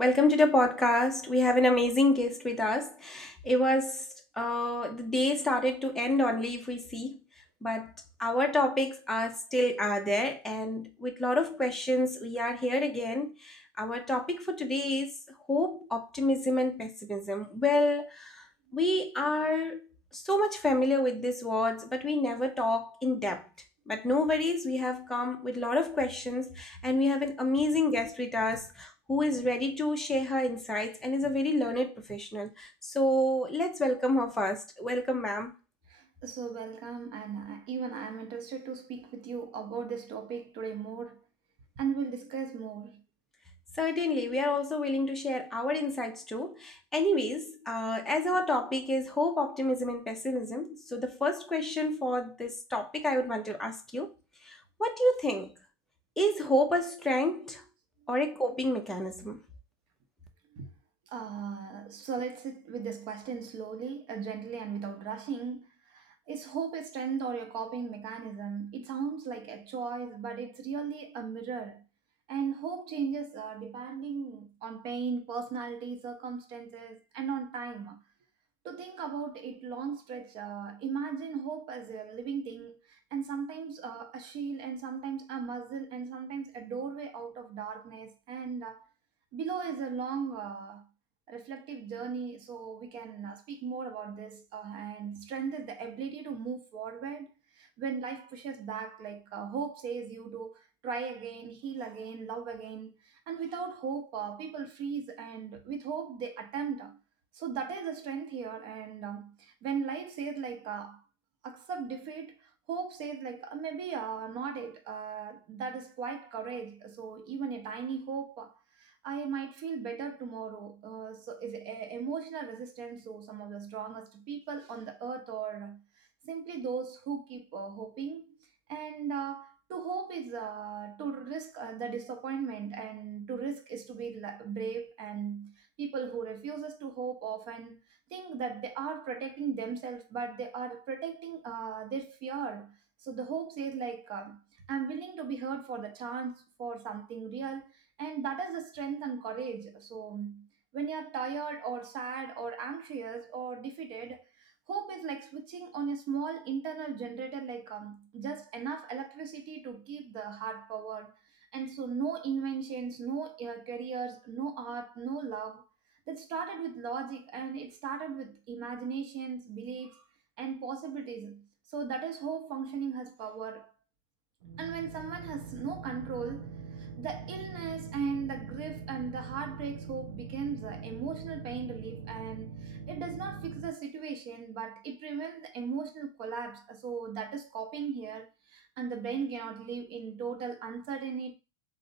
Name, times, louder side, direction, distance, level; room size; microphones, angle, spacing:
voice 1, 0.0-4.0 4.4-7.2 7.6-7.9 8.2-15.1 15.5-18.4 18.7-19.8 20.1-23.5 23.9-35.5 43.8-54.1 54.5-55.5 56.2-57.6 58.1-59.4, left 1 dB, 5° left, 0.5 m, -29 dB
voice 2, 35.9-41.2 41.8-43.0 60.5-60.7 61.1-71.8 72.3-78.0 78.6-88.9 89.3-90.8 91.3-97.3 97.6-107.0 107.3-111.0 111.4-128.3 128.7-137.8 138.1-142.7 143.0-144.4 144.7-150.5 150.7-161.1 161.5-165.6 166.1-170.0 170.4-173.7 174.6-191.4, right 6 dB, 40° right, 0.7 m, -37 dB
sound 1, 174.4-183.7, right 5 dB, 70° right, 0.4 m, -42 dB
4.0 x 2.0 x 2.6 m
supercardioid pair, 150°, 13 cm